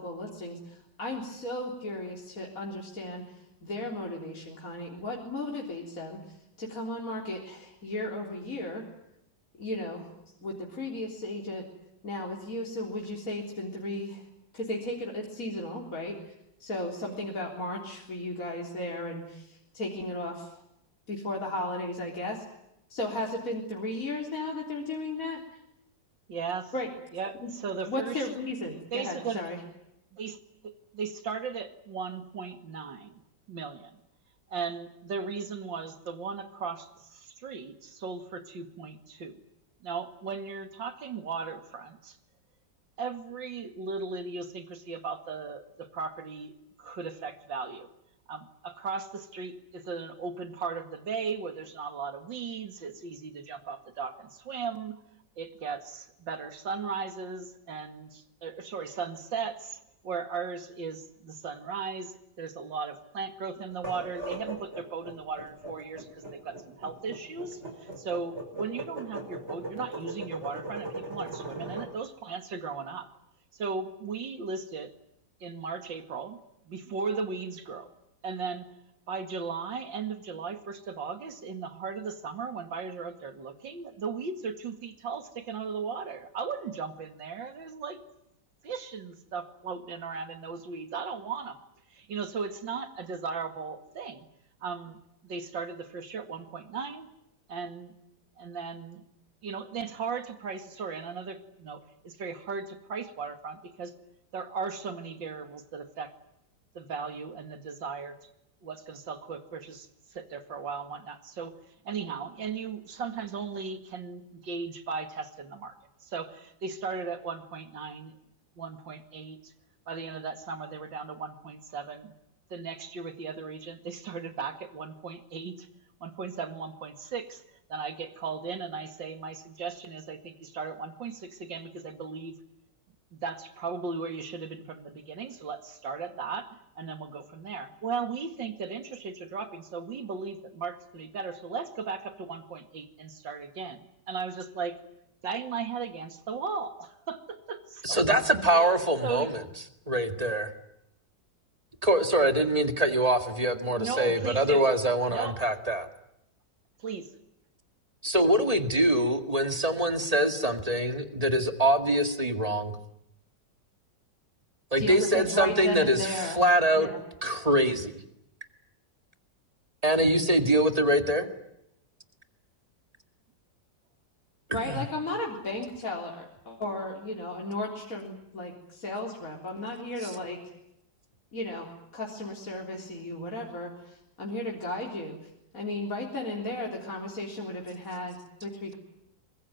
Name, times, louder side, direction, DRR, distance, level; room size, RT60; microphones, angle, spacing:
voice 1, 0.0-3.2 3.6-6.2 6.6-8.8 9.6-10.1 10.4-11.6 12.0-14.2 14.5-16.2 16.6-20.5 21.1-22.4 22.9-25.4 26.7-26.9 27.4-27.5 27.9-29.6 164.8-166.4 166.8-167.0 174.5-180.4 181.3-185.2 185.5-188.7, left 1 dB, 50° left, 0 dB, 4.1 m, -35 dB
voice 2, 26.3-26.7 27.1-28.2 28.9-29.5 30.1-33.1 33.5-33.9 34.5-39.4 39.8-42.2 43.0-46.5 46.8-47.9 48.3-55.0 55.4-73.1 73.5-74.9 75.4-76.4 76.7-77.9 78.2-78.7 79.1-88.0 88.6-91.6 91.9-94.3 94.6-95.0 95.2-97.1 97.5-97.9 98.4-99.0 99.4-103.9 104.3-106.1 106.7-108.3 108.6-111.6 111.8-115.8 116.0-118.1 118.6-119.5 119.9-122.1 122.5-125.7 126.0-127.4 127.7-132.4 133.1-144.8 145.2-148.1 148.5-149.4 153.8-154.6 155.1-155.4 156.8-157.1, right 5 dB, 90° right, 9 dB, 2.7 m, -37 dB
sound 1, 63.7-71.9, right 2 dB, 35° right, 5.5 m, -38 dB
voice 3, 147.8-149.4 149.9-150.5 151.8-155.9 158.0-162.7 164.7-166.9 167.2-167.9 169.8-171.3 174.5-174.8, right 1 dB, 20° right, 8 dB, 2.0 m, -24 dB
24.5 x 21.5 x 9.3 m, 0.82 s
omnidirectional pair, 2.0 m